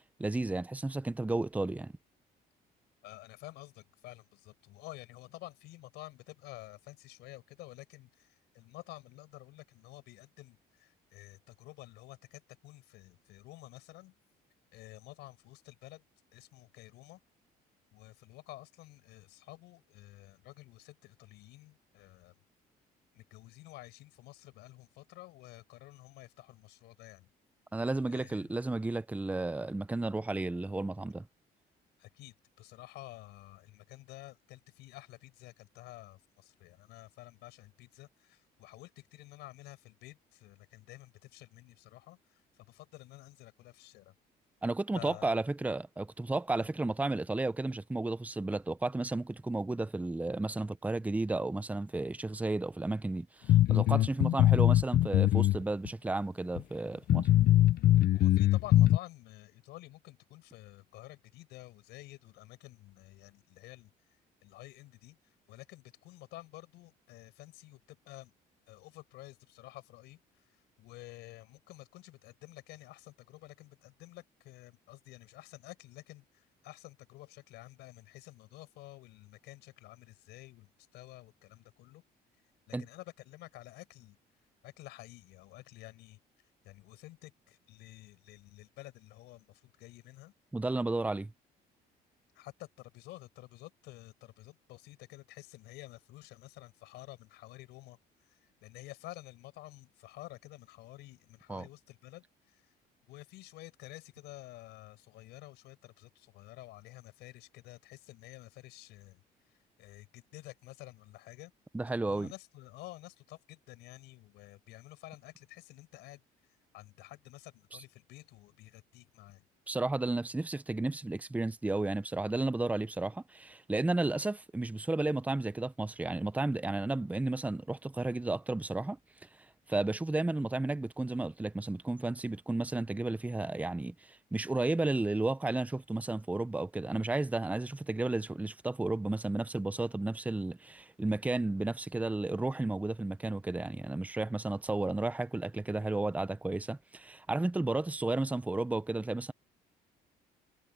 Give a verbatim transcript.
لذيذه يعني، تحس نفسك انت في جو ايطالي يعني. آه، انا فاهم قصدك فعلا بالظبط. واه يعني هو طبعا في مطاعم بتبقى فانسي شويه وكده، ولكن المطعم اللي اقدر اقول لك ان هو بيقدم آه، تجربه اللي هو تكاد تكون في في روما مثلا. آه، مطعم في وسط البلد اسمه كايروما. وفي الواقع اصلا آه، اصحابه آه، راجل وست ايطاليين، آه، متجوزين وعايشين في مصر بقالهم فتره، وقرروا ان هم يفتحوا المشروع ده يعني. انا لازم اجي لك ال... لازم اجي لك ال... المكان اللي نروح عليه اللي هو المطعم ده. اكيد بصراحه المكان ده كلت فيه احلى بيتزا كلتها في مصر. يعني انا فعلا بعشق البيتزا، وحاولت كتير ان انا اعملها في البيت لكن دايما بتفشل مني بصراحه. فبفضل ان انا انزل اكلها في الشارع. انا كنت ف متوقع على فكره كنت متوقع على فكره المطاعم الايطاليه وكده مش هتكون موجوده في وسط البلد، توقعت مثلا ممكن تكون موجوده في ال... مثلا في القاهره الجديده او مثلا في الشيخ زايد او في الاماكن دي. ما توقعتش ان في مطاعم حلوه مثلا في, في وسط البلد بشكل عام وكده في... في مصر. هو في طبعا مطاعم ايطالي ممكن تكون في القاهره الجديده وزايد والاماكن يعني اللي هي ال- الهاي اند دي، ولكن بتكون مطاعم برضو فانسي، وبتبقى اوفر برايزد بصراحه في رايي. وممكن ما تكونش بتقدم لك يعني احسن تجربه، لكن بتقدم لك آه، قصدي يعني مش احسن اكل، لكن احسن تجربه بشكل عام بقى، من حيث النظافه والمكان شكله عامل ازاي والمستوى والكلام ده كله. لكن انا بكلمك على اكل، اكل حقيقي او اكل يعني يعني اوثنتيك للبلد اللي هو المفروض جاي منها. وده اللي انا بدور عليه. حتى الترابيزات الترابيزات آه، ترابيزات بسيطه كده، تحس ان هي مفروشه مثلا في حاره من حواري روما، لان هي فعلا المطعم في حاره كده من حواري من واو. حواري وسط البلد. وفي شوية كراسي كده صغيرة وشوية ترابيزات صغيرة وعليها مفارش كده، تحس إن هي مفارش آه، آه، جدتك مثلا ولا حاجة. ده حلو قوي. وناس اه ناس لطاف جدا يعني، وبيعملوا فعلا أكل تحس إن أنت قاعد عند حد مثلا إيطالي في البيت وبيغديك معاه. بصراحه ده اللي نفسي نفسي في تج- نفسي في الاكسبيرينس دي قوي يعني، بصراحه ده اللي انا بدور عليه بصراحه. لان انا للاسف مش بسهوله بلاقي مطاعم زي كده في مصر يعني. المطاعم ده يعني انا باني مثلا رحت القاهره الجديده اكتر بصراحه، فبشوف دايما المطاعم هناك بتكون زي ما قلت لك مثلا بتكون فانسي، بتكون مثلا التجربه اللي فيها يعني مش قريبه لل- للواقع اللي انا شفته مثلا في اوروبا او كده. انا مش عايز ده، انا عايز اشوف التجربه اللي شف- اللي شفتها في اوروبا مثلا بنفس البساطه بنفس ال- المكان بنفس كده ال- الروح الموجوده في المكان وكده يعني. انا مش رايح مثلا اتصور، انا رايح اكل اكله كده حلوه واقعد قعده كويسه. عارف انت البارات الصغيره مثلا في اوروبا وكده بتلاقي مثلا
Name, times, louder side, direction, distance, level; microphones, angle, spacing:
voice 1, 0.2-1.9 27.7-31.3 44.6-57.3 82.7-82.9 90.5-91.3 101.5-101.6 111.7-112.3 119.7-129.0 129.7-149.3, right 2 dB, 10° right, 0.7 m, -33 dB
voice 2, 3.0-14.1 14.7-16.0 16.3-17.2 17.9-22.3 23.1-27.3 28.1-28.5 32.0-44.1 44.9-45.3 58.1-63.9 64.4-68.3 68.7-82.0 82.7-84.2 84.6-86.2 86.6-90.3 92.3-102.7 103.1-109.2 109.5-111.5 112.1-116.2 116.7-119.4, left 17 dB, 85° left, 5.8 m, -51 dB
sound 1, 53.5-55.6 55.8-55.9 56.6-56.7 57.1-59.0, left 14 dB, 60° left, 0.7 m, -23 dB
cardioid pair, 110°, 17 cm